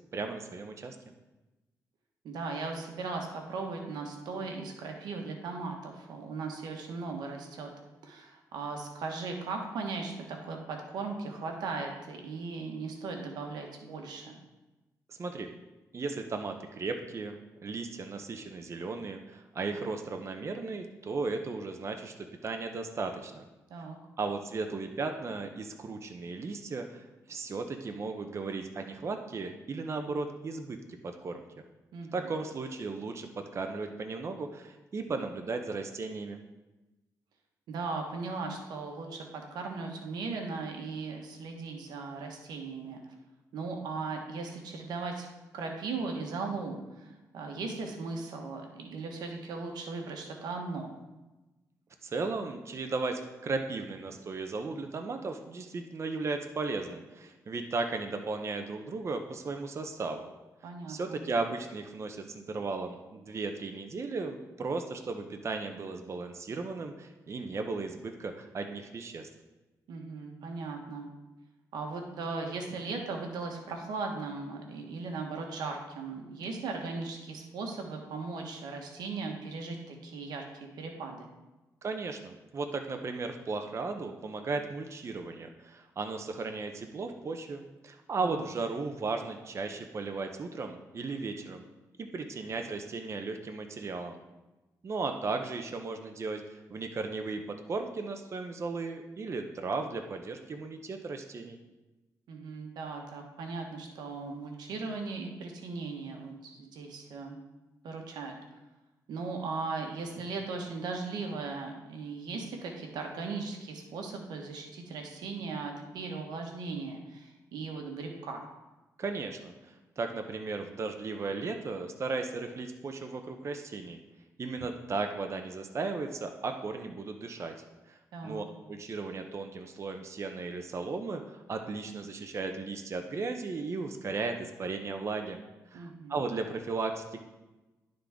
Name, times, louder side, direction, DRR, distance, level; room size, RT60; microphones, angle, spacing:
voice 1, 0.1-1.0 15.1-15.5 15.9-17.4 17.6-22.1 22.4-23.4 24.2-31.4 32.1-36.4 52.0-60.3 60.9-69.3 81.8-91.6 92.0-94.2 94.8-101.6 119.0-124.0 124.4-127.5 127.9-135.4 135.7-137.2, right 3 dB, 45° right, 5 dB, 0.7 m, -36 dB
voice 2, 2.2-7.7 8.0-14.4 23.7-24.0 31.9-32.3 37.7-43.0 43.5-45.3 45.5-50.9 60.6-61.3 69.9-71.1 71.7-81.3 88.2-88.4 102.3-107.4 107.8-108.4 109.1-118.4 128.1-128.4 135.7-136.1, right 4 dB, 85° right, 3 dB, 1.1 m, -38 dB
11.5 x 3.8 x 3.5 m, 1.1 s
cardioid pair, 80°, 7 cm